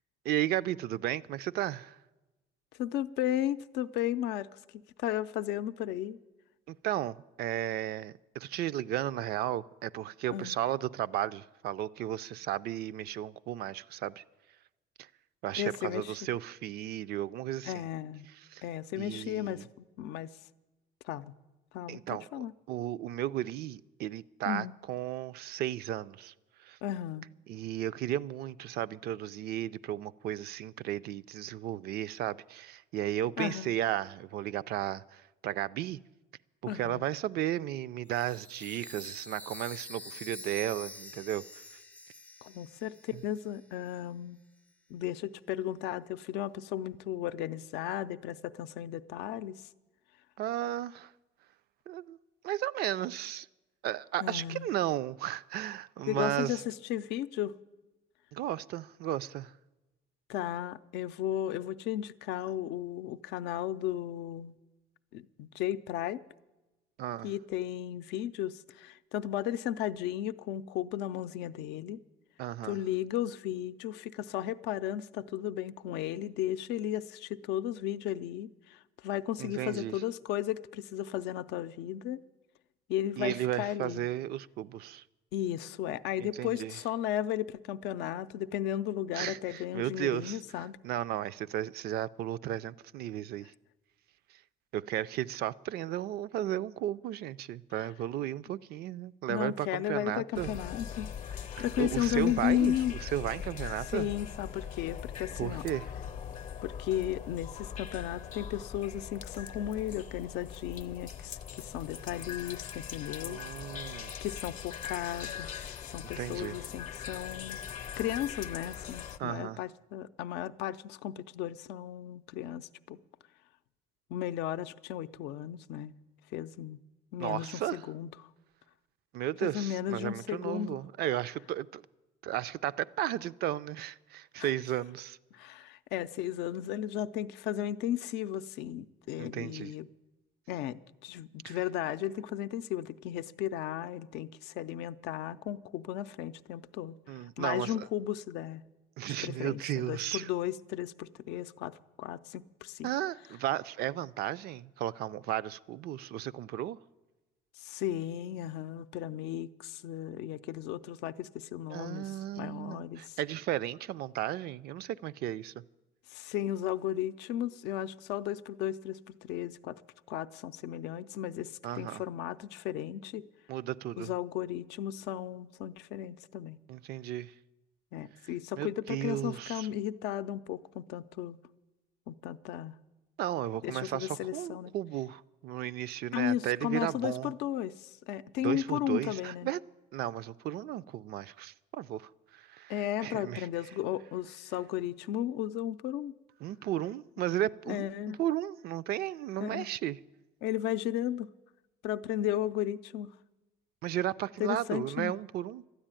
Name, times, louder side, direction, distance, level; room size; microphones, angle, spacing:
voice 1, 0.2-2.0 6.7-14.2 15.0-15.1 15.4-17.9 18.5-18.6 19.0-19.6 21.9-26.3 26.6-26.8 27.5-36.0 36.6-41.8 43.1-43.2 50.4-51.1 51.9-52.2 52.4-53.5 53.8-56.6 58.3-59.5 67.0-67.3 72.4-72.8 79.4-80.0 83.2-85.0 86.2-86.8 89.1-93.5 94.7-100.5 101.8-104.1 105.4-105.9 113.2-114.1 116.2-116.6 119.2-119.6 127.2-127.8 129.1-131.8 132.2-135.2 139.2-139.7 141.4-141.6 147.1-147.9 149.0-150.3 152.8-156.8 161.7-165.6 171.6-172.0 173.5-174.1 176.7-177.3 178.5-179.7 183.2-187.3 188.4-189.6 189.9-192.7 193.0-193.5 196.4-200.0 203.8-205.6, right 13 dB, 70° right, 0.4 m, -34 dB
voice 2, 2.8-4.5 4.7-6.2 10.3-10.5 15.6-16.1 17.6-18.3 18.6-20.3 21.0-21.3 21.7-22.0 22.3-22.5 24.5-24.7 26.8-27.3 33.4-33.7 36.7-37.1 42.4-44.4 44.9-49.6 54.2-54.7 56.1-57.5 60.3-64.6 65.1-66.2 67.2-72.0 72.6-82.2 82.9-84.1 85.3-90.8 99.3-101.1 101.6-102.9 103.9-105.6 106.6-113.4 114.2-117.6 118.0-123.0 124.1-125.9 126.3-126.8 127.1-128.1 129.4-130.8 134.4-134.5 135.3-139.9 140.5-148.6 149.2-152.9 157.6-163.2 166.1-169.8 170.1-173.2 174.0-176.6 177.9-181.4 182.1-182.8 183.6-184.7 186.1-189.5 192.7-196.1 197.7-198.2 199.4-199.7 200.4-201.3 201.8-203.1 204.4-205.1, left 12 dB, 85° left, 0.5 m, -35 dB
Chime, 38.1-43.6, left 2 dB, 10° left, 0.4 m, -47 dB
Suikinkutsu at Eikan-do Zenrin-ji, 100.3-119.2, left 8 dB, 50° left, 0.7 m, -41 dB
13.0 x 9.8 x 8.9 m
cardioid pair, 110°, 17 cm